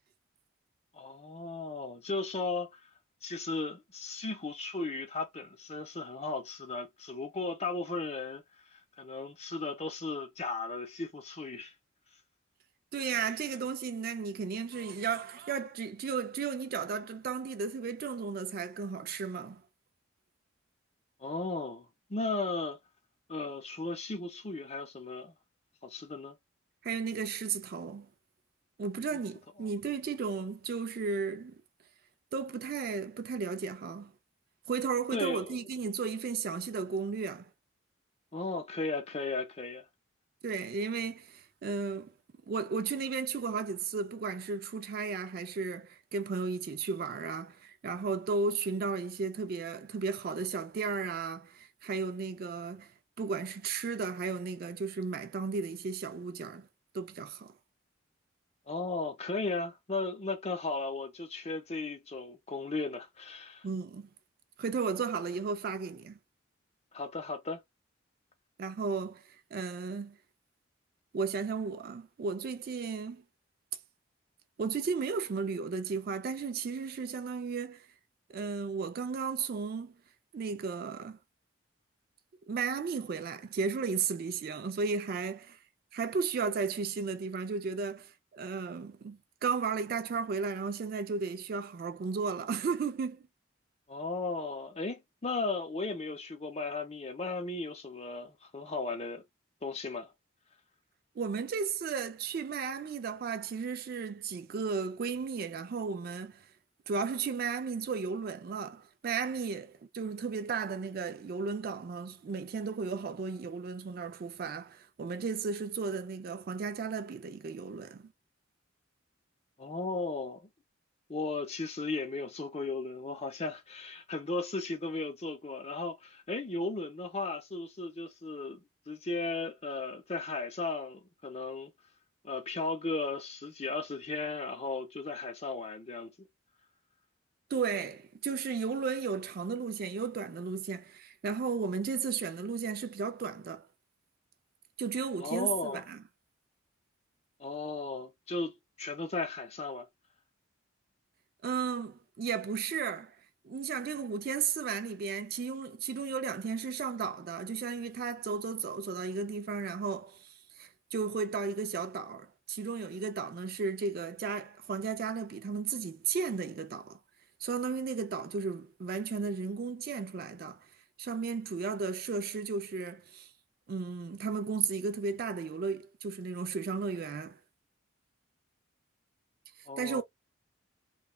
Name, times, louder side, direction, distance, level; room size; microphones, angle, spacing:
voice 1, 0.9-2.8 3.2-8.4 8.7-11.7 13.0-13.2 21.2-22.8 23.3-25.3 25.8-26.4 29.1-29.2 29.6-29.7 35.1-35.6 38.3-39.9 58.7-63.7 66.9-67.6 93.9-99.2 99.6-100.1 119.6-120.5 121.1-131.7 132.2-136.3 145.2-145.8 147.4-149.9 179.7-180.0, left 3 dB, 30° left, 0.6 m, -36 dB
voice 2, 12.9-19.6 26.8-28.1 28.8-31.6 32.3-34.1 34.7-37.5 40.4-42.1 42.5-52.9 53.2-56.7 56.9-57.5 63.6-64.1 64.6-66.2 68.6-69.2 69.5-70.2 71.1-73.2 74.6-77.9 78.3-79.9 80.3-81.2 82.5-85.6 85.9-93.2 101.2-106.4 106.9-118.1 137.5-143.7 144.8-146.0 151.4-153.2 153.4-167.0 167.4-170.7 171.0-173.3 173.7-177.4 179.8-180.0, right 5 dB, 50° right, 0.3 m, -34 dB
3.2 x 2.3 x 2.2 m
head